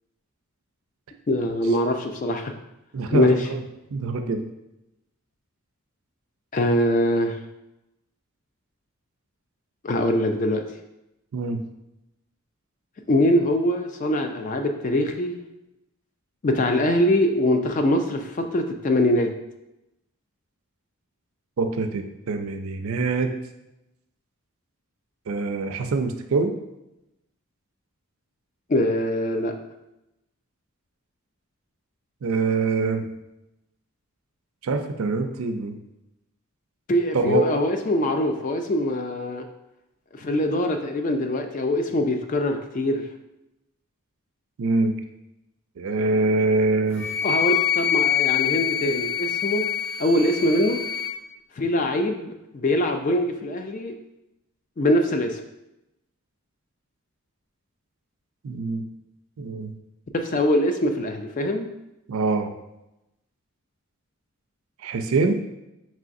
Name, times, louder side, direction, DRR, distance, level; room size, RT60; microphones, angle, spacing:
voice 1, 1.3-2.5 3.1-3.5 6.5-7.4 9.8-10.7 13.1-15.4 16.4-19.3 28.7-29.5 36.9-39.4 40.1-43.0 47.2-49.6 50.0-50.8 51.6-53.9 54.8-55.4 60.1-61.7, left 1 dB, 35° left, 5 dB, 0.3 m, -23 dB
voice 2, 2.9-3.6 3.9-4.4 11.3-11.6 21.6-23.4 25.3-26.5 32.2-33.1 34.6-35.7 37.1-37.5 44.6-44.9 45.8-47.1 58.4-58.8 59.4-59.7 62.1-62.5 64.8-65.4, right 3 dB, 75° right, 6 dB, 0.4 m, -24 dB
Wind instrument woodwind instrument, 46.9-51.1, left 9 dB, 10° left, 0.8 m, -25 dB
4.8 x 3.1 x 2.5 m, 0.91 s
head